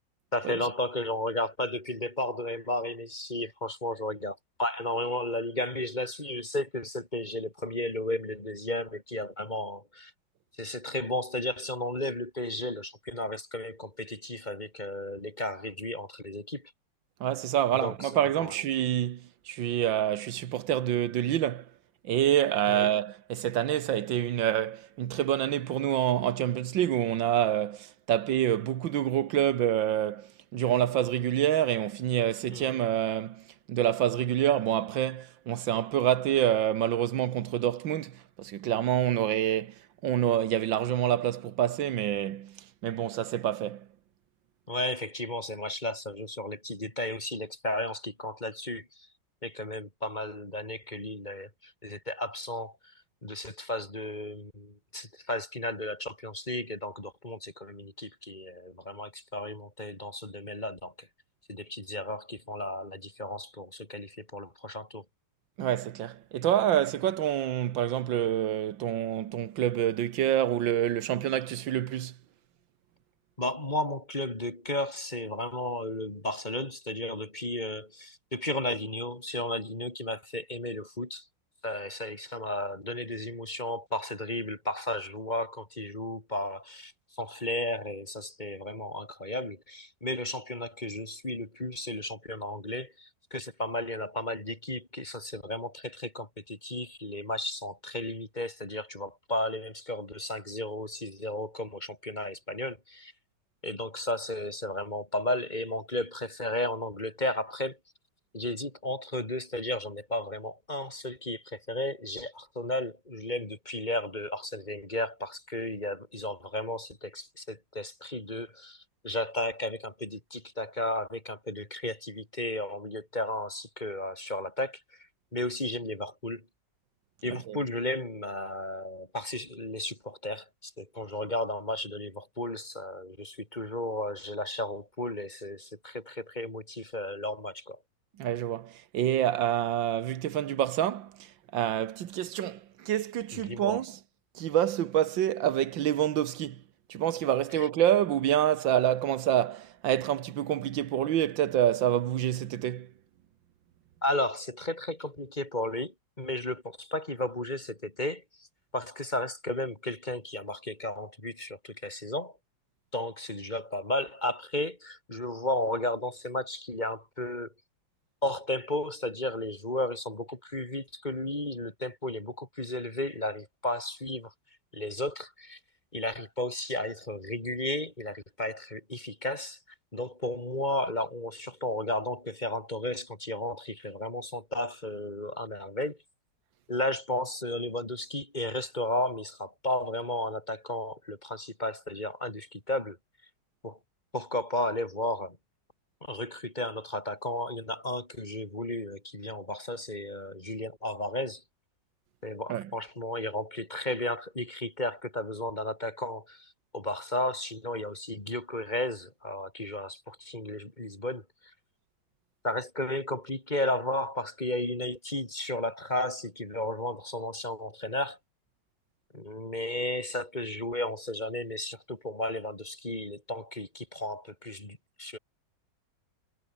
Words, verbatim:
Ça fait longtemps que j'en regarde pas depuis le départ de Neymar et Messi. Franchement, je regarde pas énormément la Liga, mais je la suis. Je sais que c'est le P S G le premier, l'O M le deuxième, et qu'il y a vraiment, c'est c'est très bon. C'est-à-dire, si on enlève le P S G, le championnat reste quand même compétitif avec euh, l'écart réduit entre les équipes. Ouais, c'est ça, voilà. Donc, Moi, par c'est- exemple, je suis, je suis, euh, je suis supporter de, de Lille et, Mhm. euh, et cette année, ça a été une, euh, une très bonne année pour nous en, en Champions League où on a euh, tapé euh, beaucoup de gros clubs euh, durant la phase régulière et on finit euh, septième Mhm. euh, de la phase régulière. Bon, après, on s'est un peu raté euh, malheureusement contre Dortmund parce que clairement, on aurait, on aurait- il y avait largement la place pour passer, mais, mais bon, ça s'est pas fait. Ouais, effectivement, ces matchs-là, ça joue sur les petits détails aussi, l'expérience qui compte là-dessus. Il y a quand même pas mal d'années que Lille, euh, ils étaient absents de cette phase de, cette phase finale de la Champions League. Et donc, Dortmund, c'est quand même une équipe qui est vraiment expérimentée dans ce domaine-là. Donc, c'est des petites erreurs qui font la, la différence pour se qualifier pour le prochain tour. Ouais, c'est clair. Et toi, euh, c'est quoi ton, par exemple, euh, ton, ton club de cœur ou le, le championnat que tu suis le plus? Bah, moi, mon club de cœur, c'est vraiment euh, le Barcelone, c'est-à-dire depuis, euh, depuis Ronaldinho. C'est Ronaldinho qui m'a fait aimer le foot. Ça, ça, ça m'a donné des émotions par ses dribbles, par sa joie quand il joue, par son flair, et ça, c'était vraiment incroyable. Mais le championnat que je suis le plus, c'est le championnat anglais. Parce que c'est pas mal, il y en a pas mal d'équipes, qui- ça, c'est vraiment très, très compétitif. Les matchs sont très limités, c'est-à-dire tu vas pas les mêmes scores de cinq zéro, six zéro comme au championnat espagnol. Et donc ça, c'est, c'est vraiment pas mal. Et mon club préféré en Angleterre, après, j'hésite entre deux, c'est-à-dire j'en ai pas vraiment un seul qui est préféré. J'ai Arsenal, je l'aime depuis l'ère de Arsène Wenger parce que il y a, ils ont vraiment cet, ex- cet esprit de j'attaque avec un peu de tic-taka, avec un peu de créativité en milieu de terrain ainsi que euh, sur l'attaque. Mais aussi j'aime Liverpool. Liverpool, Ok. je l'aime euh, par ses- les supporters. C'est quand je regarde un match de Liverpool, ça, je suis toujours, euh, j'ai la chair aux poules et c'est c'est très très très émotif euh, leur match quoi. Ouais, je vois. Et euh, vu que tu es fan du Barça, euh, petite question. Qu'est-ce que tu Dis-moi. penses qui va se passer avec Lewandowski? Tu penses qu'il va rester au club ou bien ça là, commence à, à être un petit peu compliqué pour lui et peut-être euh, ça va bouger cet été? Alors, c'est très très compliqué pour lui, mais je ne pense pas qu'il va bouger cet été parce que ça reste quand même quelqu'un qui a marqué quarante buts sur toute la saison. Donc, c'est déjà pas mal. Après, je vois en regardant ces matchs qu'il y a un peu hors tempo, c'est-à-dire les joueurs, ils sont beaucoup plus vite que lui, le tempo, il est beaucoup plus élevé, il n'arrive pas à suivre les autres, il n'arrive pas aussi à être régulier, il n'arrive pas à être efficace. Donc pour moi, là, on, surtout en regardant que Ferran Torres, quand il rentre, il fait vraiment son taf euh, à merveille. Là, je pense euh, Lewandowski il restera, mais il sera pas vraiment un attaquant le principal, c'est-à-dire indiscutable. Pour- Pourquoi pas aller voir recruter un autre attaquant. Il y en a un que j'ai voulu euh, qui vient au Barça, c'est euh, Julien Alvarez. Et bon, Ouais. franchement, il remplit très bien les critères que tu as besoin d'un attaquant au Barça. Sinon, il y a aussi Gyökeres euh, qui joue à Sporting Lis- Lisbonne. Ça reste quand même compliqué à l'avoir parce qu'il y a United sur la trace et qui veut rejoindre son ancien entraîneur. Mais ça peut se jouer, on sait jamais. Mais surtout pour moi, Lewandowski, il est temps qu'il qu'il prend un peu plus du-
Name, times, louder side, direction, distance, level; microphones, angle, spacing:
voice 1, 0.3-10.1 10.6-16.7 17.7-18.5 22.7-22.9 32.5-32.7 44.7-49.1 49.4-52.7 53.2-61.1 61.5-65.0 73.4-81.3 81.6-103.1 103.6-107.8 108.3-124.8 125.3-126.5 127.2-137.8 143.3-143.8 147.5-147.7 154.0-158.5 158.7-162.3 162.9-167.5 168.2-174.3 174.7-175.6 175.9-179.6 179.9-186.0 186.7-193.0 193.6-193.8 194.1-195.4 196.1-201.4 202.2-211.2 212.4-218.2 219.1-225.2, left 1 dB, 25° left, 3.6 m, -34 dB
voice 2, 17.2-21.7 22.0-39.8 40.0-43.9 65.6-72.1 127.5-127.6 138.2-144.0 144.4-146.6 146.9-152.9 202.5-202.6, right 11 dB, 90° right, 1.8 m, -27 dB
omnidirectional pair, 2.0 m